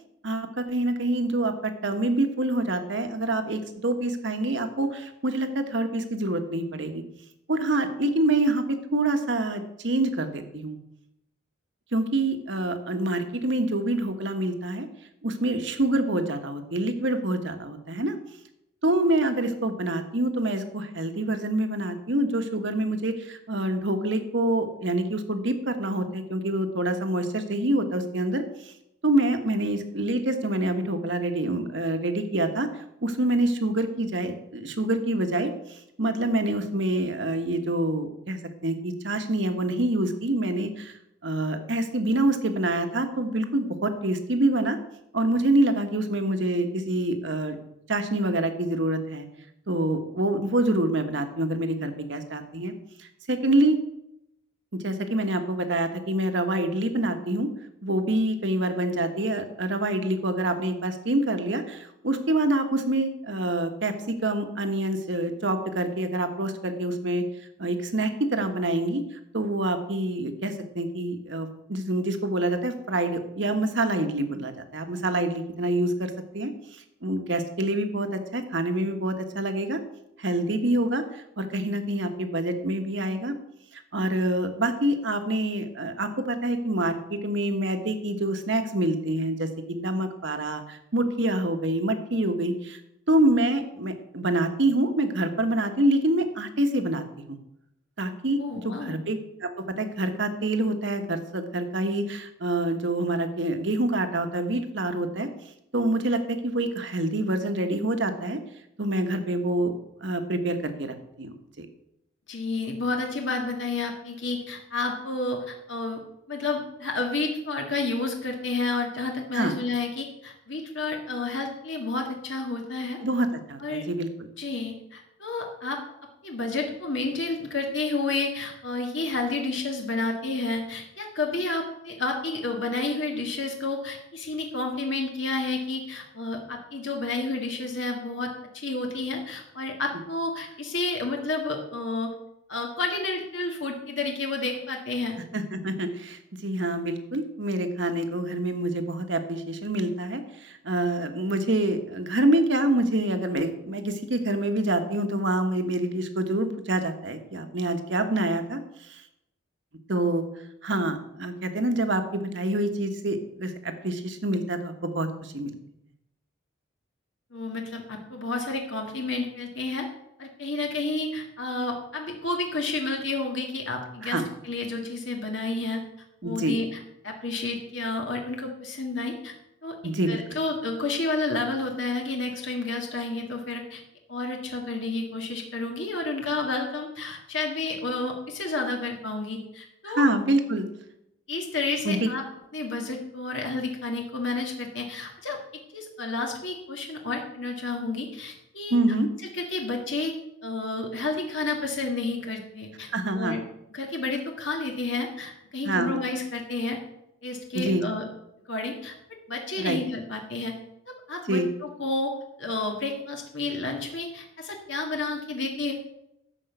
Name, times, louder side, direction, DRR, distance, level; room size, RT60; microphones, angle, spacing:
voice 1, 0.2-7.0 7.5-10.8 11.9-14.9 15.2-18.2 18.8-28.7 29.0-32.7 33.0-41.0 41.2-44.8 45.1-47.6 47.9-49.3 49.7-52.7 53.0-53.8 54.7-57.5 57.8-67.2 67.6-69.0 69.3-79.8 80.2-83.3 83.7-92.8 93.1-97.4 98.0-99.5 99.8-105.3 105.7-108.4 108.8-109.7 110.0-111.7 119.3-119.5 123.0-124.1 145.3-158.6 158.9-159.0 159.9-160.3 160.6-165.5 174.0-174.3 176.2-176.6 179.8-180.2 189.9-190.7 191.8-192.1 198.7-199.1 202.9-203.4 205.6-206.0 207.5-207.8 209.6-209.8 211.3-211.5, right 1 dB, 65° right, 7 dB, 1.4 m, -26 dB
voice 2, 98.3-99.0 112.3-116.0 116.3-123.0 123.6-123.8 124.4-125.8 126.2-142.1 142.5-145.2 167.3-169.9 170.2-175.8 176.2-176.8 177.0-179.3 179.6-179.8 180.1-183.8 184.1-190.0 191.3-192.2 192.5-195.4 195.7-198.8 199.3-200.1 200.4-203.4 203.7-206.8 207.2-208.0 208.5-208.9 209.3-210.5 210.9-212.1 212.4-215.7, left 3 dB, 70° left, 2 dB, 1.9 m, -30 dB
13.0 x 5.5 x 7.9 m, 0.82 s
head